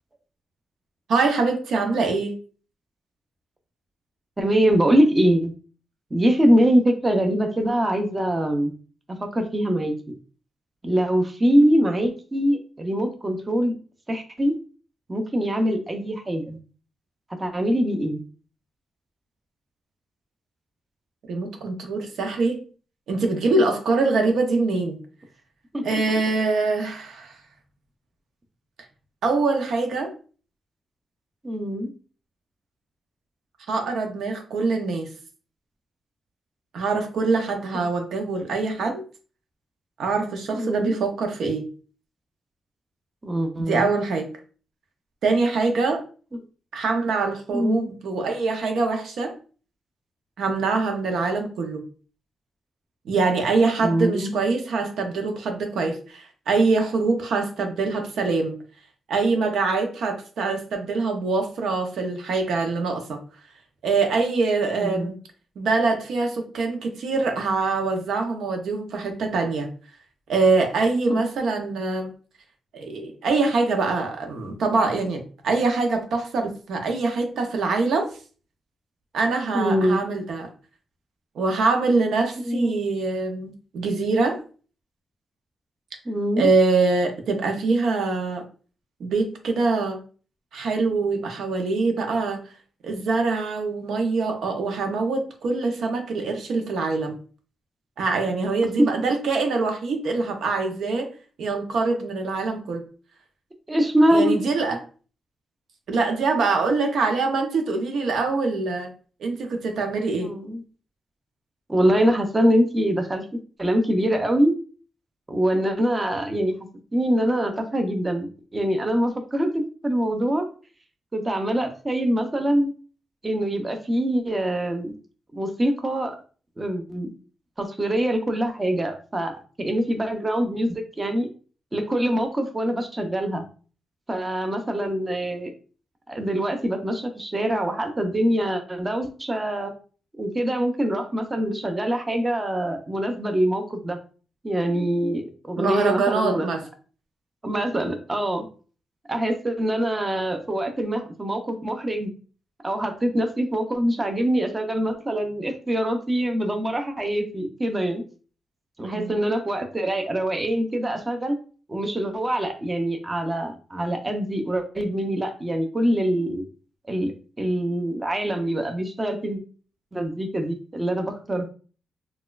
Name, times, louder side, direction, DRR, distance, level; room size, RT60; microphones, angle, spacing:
voice 1, 1.1-2.4 21.3-22.6 23.1-25.0 25.8-27.4 29.2-30.1 33.7-35.1 36.7-39.0 40.0-41.7 43.6-44.3 45.2-46.0 46.7-49.4 50.4-51.8 53.1-58.6 59.1-63.2 63.8-65.2 65.6-69.7 70.3-72.1 72.7-78.1 79.1-80.5 81.4-84.4 86.4-88.4 89.0-90.0 90.5-92.4 92.8-97.2 98.0-101.1 101.4-102.9 104.1-104.8 105.9-108.9 109.2-110.3 145.6-146.6 158.8-159.2, right 3 dB, 85° right, 4 dB, 0.7 m, -24 dB
voice 2, 4.4-5.5 6.1-8.7 9.2-10.0 10.8-13.7 14.1-14.6 15.1-16.6 17.4-18.2 25.7-26.0 31.4-31.9 40.5-40.9 43.2-43.9 47.5-47.9 53.8-54.3 64.8-65.1 71.1-71.2 79.5-80.0 82.4-82.8 86.1-86.5 103.7-104.4 110.2-110.6 111.7-113.3 113.6-114.6 115.3-116.5 116.9-120.5 121.1-122.7 123.2-124.9 125.3-126.2 126.6-127.1 127.6-129.3 129.6-131.3 131.7-133.5 134.1-135.5 136.1-139.7 140.2-144.0 144.4-146.5 147.4-148.5 149.1-152.1 152.6-158.0 158.8-161.4 161.7-166.4 166.9-167.1 167.4-169.4 169.9-171.5, equal, 20° right, 5 dB, 0.5 m, -24 dB
4.1 x 2.2 x 2.4 m, 0.38 s
cardioid pair, 110°, 0 cm